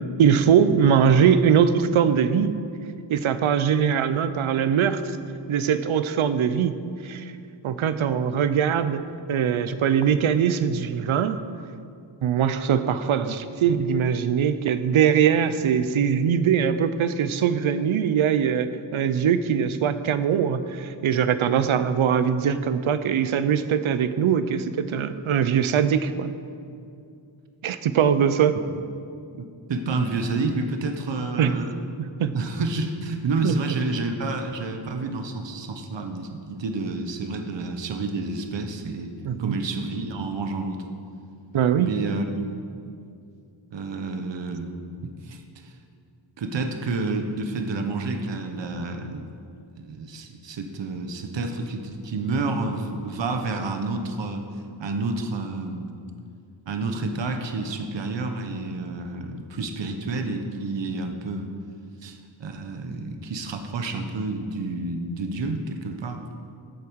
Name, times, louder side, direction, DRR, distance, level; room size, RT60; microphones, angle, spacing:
voice 1, 0.2-2.6 3.1-5.2 5.5-6.8 7.0-7.3 7.6-9.0 9.3-11.4 12.2-26.3 27.6-28.6 31.4-31.6 32.0-32.3 33.4-33.5 39.2-39.5 41.5-41.9, right 8 dB, 85° right, 12 dB, 0.7 m, -22 dB
voice 2, 29.3-31.7 32.3-39.1 39.4-40.8 41.8-42.3 43.7-44.7 45.0-45.8 46.4-49.2 49.7-54.5 54.8-55.8 56.7-61.5 62.0-66.2, right 3 dB, 65° right, 6 dB, 1.1 m, -29 dB
14.5 x 8.5 x 4.7 m, 2.5 s
wide cardioid pair, 155°, 47 cm